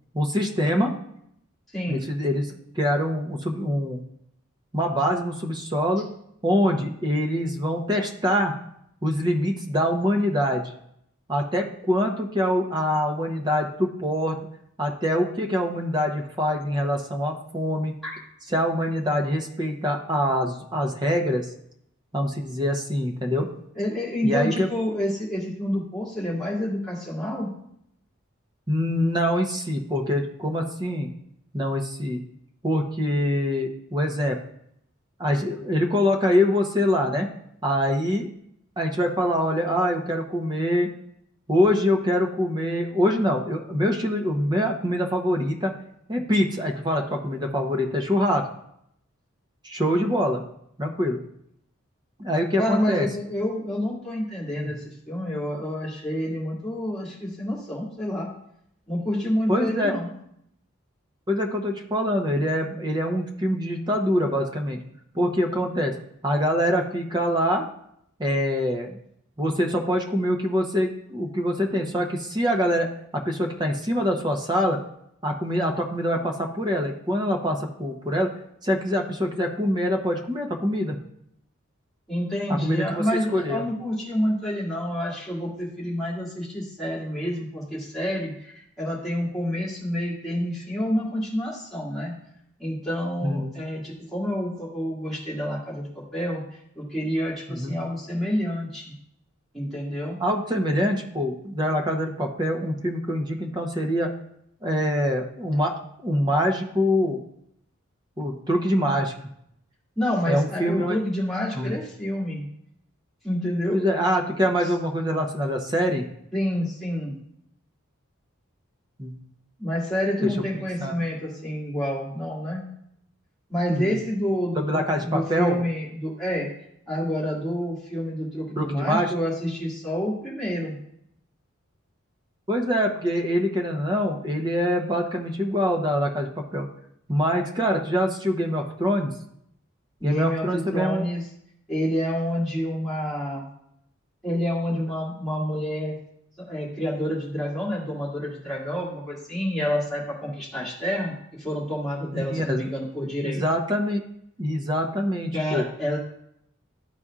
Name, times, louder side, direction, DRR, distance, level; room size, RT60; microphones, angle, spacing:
voice 1, 0.1-0.9 1.9-4.0 4.7-6.1 6.4-8.6 9.0-10.7 11.3-14.4 14.8-17.9 18.5-21.4 22.1-23.5 24.2-24.7 28.7-31.1 31.5-32.2 32.6-34.4 35.2-37.3 37.6-38.3 38.8-40.9 41.5-45.7 46.1-48.5 49.6-50.4 50.8-51.2 52.2-53.1 54.5-54.7 59.5-60.0 61.3-64.8 65.1-65.9 66.2-67.7 68.2-69.0 69.4-74.8 75.2-78.3 78.6-81.0 82.5-83.0 83.3-83.6 93.2-93.5 97.5-97.8 100.2-104.1 104.6-107.2 108.2-109.1 110.3-111.0 111.5-111.7 113.7-116.1 119.0-119.2 120.2-120.3 120.5-121.0 123.7-124.0 124.5-125.6 128.6-129.1 132.5-136.7 137.1-139.1 140.0-141.1 152.3-152.7 153.2-154.0 154.4-155.6, equal, 20° right, 2 dB, 0.7 m, -24 dB
voice 2, 1.7-2.0 18.0-18.2 23.8-27.5 52.6-58.3 58.9-60.1 65.6-65.7 82.1-92.2 92.6-96.4 96.8-98.9 99.5-100.2 110.0-112.4 113.2-113.8 116.3-117.2 119.6-122.7 123.5-126.5 126.9-130.8 140.0-141.2 141.7-143.5 144.2-146.0 146.4-153.4 155.3-156.0, equal, ahead, -7 dB, 2.1 m, -28 dB
12.0 x 4.2 x 2.4 m, 0.72 s
head